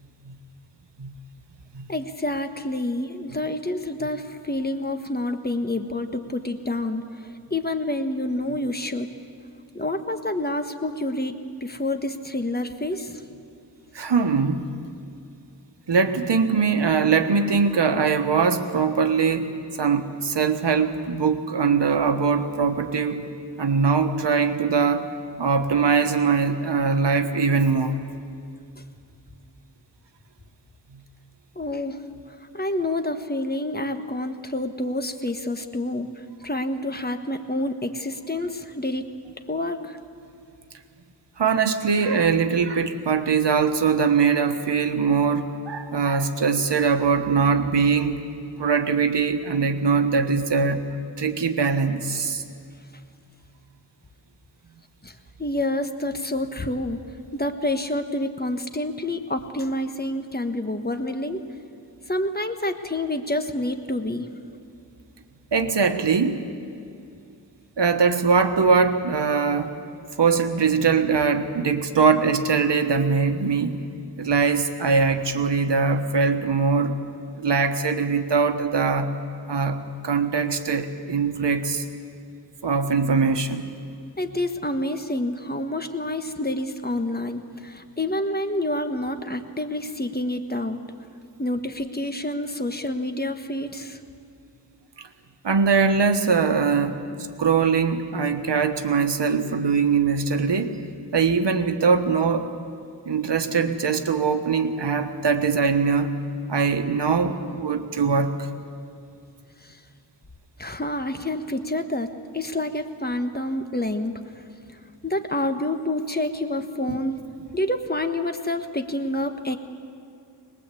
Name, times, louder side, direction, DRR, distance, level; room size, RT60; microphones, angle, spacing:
voice 1, 1.9-9.1 9.7-13.2 28.8-28.9 31.5-32.0 32.5-36.1 36.4-39.1 39.5-40.0 55.0-55.1 55.4-57.0 57.3-61.4 62.1-64.3 84.2-90.8 91.4-94.0 109.6-109.8 110.6-114.1 115.0-117.2 117.5-119.6, left 1 dB, 25° left, 7 dB, 1.3 m, -28 dB
voice 2, 13.9-14.7 15.9-19.5 19.8-23.2 23.6-25.0 25.4-28.0 30.9-31.0 41.4-48.2 48.6-50.8 51.2-52.4 65.5-66.4 67.8-69.7 70.2-73.8 74.2-77.0 77.4-79.1 79.5-79.8 80.0-81.8 82.6-83.7 95.0-95.1 95.4-97.0 97.4-100.8 101.1-102.5 103.0-106.1 106.5-108.5 116.9-117.0, right 5 dB, 85° right, 8 dB, 1.3 m, -22 dB
22.5 x 20.5 x 8.4 m, 2.5 s
wide cardioid pair, 90°, 41 cm